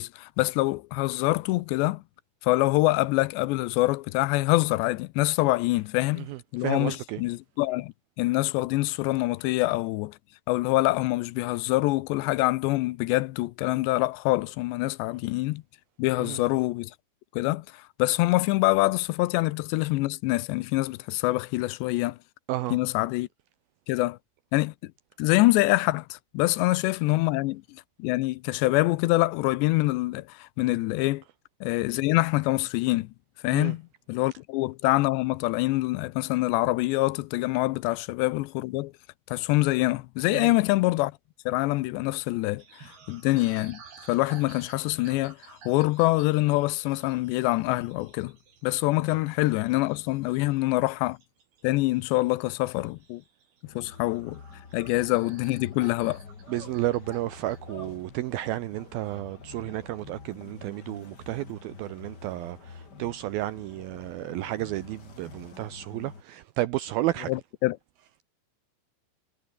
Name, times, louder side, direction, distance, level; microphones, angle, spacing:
voice 1, 0.0-2.0 2.4-6.3 6.5-10.2 10.5-15.6 16.0-16.9 17.3-22.2 22.7-23.3 23.9-24.2 24.5-24.9 25.2-31.2 31.6-33.1 33.4-38.9 39.3-41.1 41.5-43.8 44.1-48.3 48.6-51.2 51.6-53.2 53.8-54.4 54.7-56.2 67.3-67.8, left 20 dB, 85° left, 2.9 m, -25 dB
voice 2, 6.3-7.2 16.2-16.4 22.5-22.8 33.5-33.7 40.3-40.5 56.5-67.3, right 16 dB, 80° right, 2.2 m, -32 dB
sound 1, 42.6-57.6, right 5 dB, 60° right, 7.1 m, -54 dB
sound 2, 53.6-66.2, left 5 dB, 30° left, 2.3 m, -47 dB
omnidirectional pair, 5.0 m